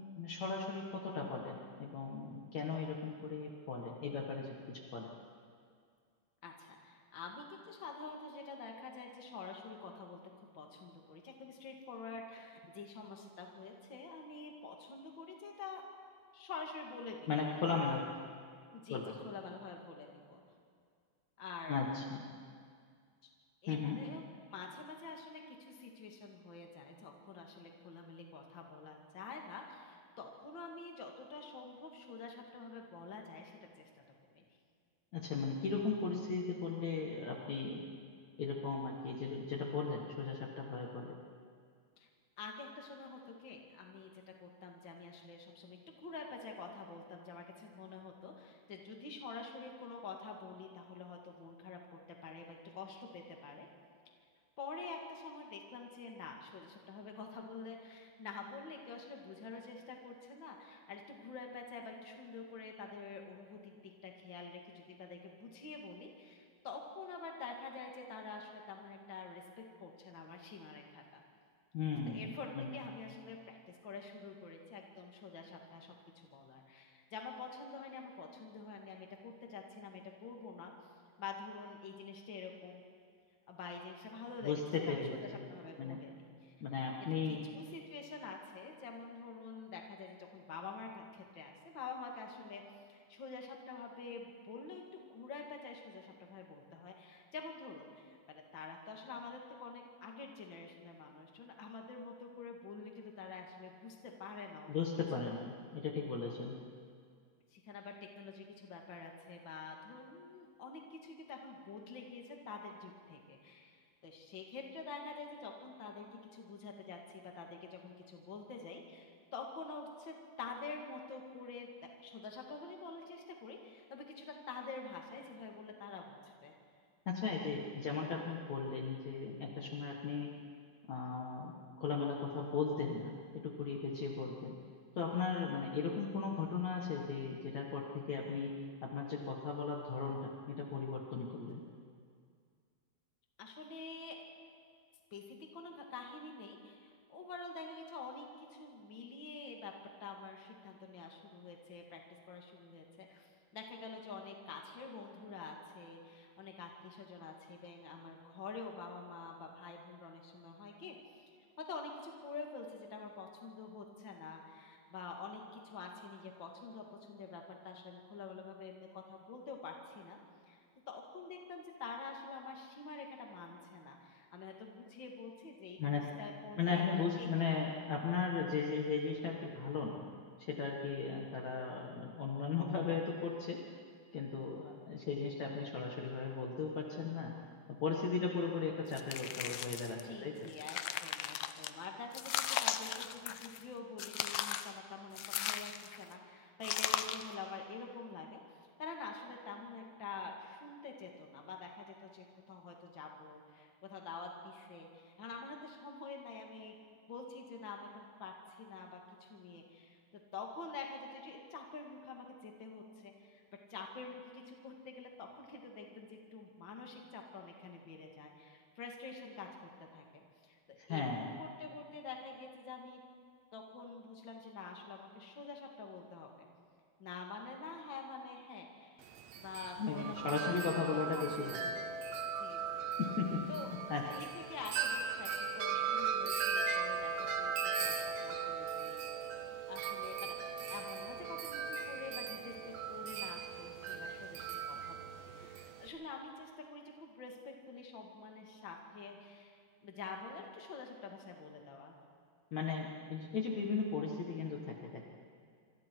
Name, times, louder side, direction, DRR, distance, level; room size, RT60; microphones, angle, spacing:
voice 1, 0.2-5.1 17.3-18.0 18.9-19.1 21.7-22.2 23.7-24.0 35.1-37.8 38.4-41.2 71.7-72.8 84.4-85.5 85.8-86.0 86.6-87.4 104.7-106.5 127.1-130.3 130.9-131.5 131.8-133.1 133.4-134.5 135.0-138.5 138.8-141.6 175.8-176.0 176.6-180.0 180.5-183.6 184.1-187.3 187.8-190.5 220.8-221.3 229.8-231.7 233.0-233.4 233.9-234.0 252.5-255.0, left 5 dB, 55° left, -1 dB, 2.4 m, -37 dB
voice 2, 6.4-15.8 16.3-17.3 18.7-20.4 21.4-21.8 23.2-23.3 23.6-33.9 34.3-34.4 42.0-42.1 42.4-53.7 54.6-71.2 72.1-80.9 81.2-82.8 83.5-86.1 86.4-86.5 87.2-92.6 92.9-104.8 107.5-121.7 122.0-126.5 143.4-144.2 145.1-149.7 150.0-152.0 152.3-161.2 161.6-170.2 170.5-176.8 177.2-177.3 190.0-198.4 198.8-206.7 207.1-210.0 210.3-213.4 213.7-220.6 220.9-223.0 223.5-226.5 227.0-229.1 229.4-231.5 231.8-231.9 232.4-232.9 233.5-233.7 234.1-239.0 239.7-240.4 240.7-245.1 245.4-251.9, left 4 dB, 35° left, 2 dB, 2.1 m, -48 dB
sound 1, 188.9-190.0 190.4-191.7 192.1-193.6 194.0-194.7 195.2-196.0 196.6-197.3, left 12 dB, 85° left, 1.9 m, -37 dB
Wind chime, 229.0-245.9, right 6 dB, 90° right, 3.3 m, -38 dB
26.5 x 26.0 x 4.6 m, 2.1 s
omnidirectional pair, 4.7 m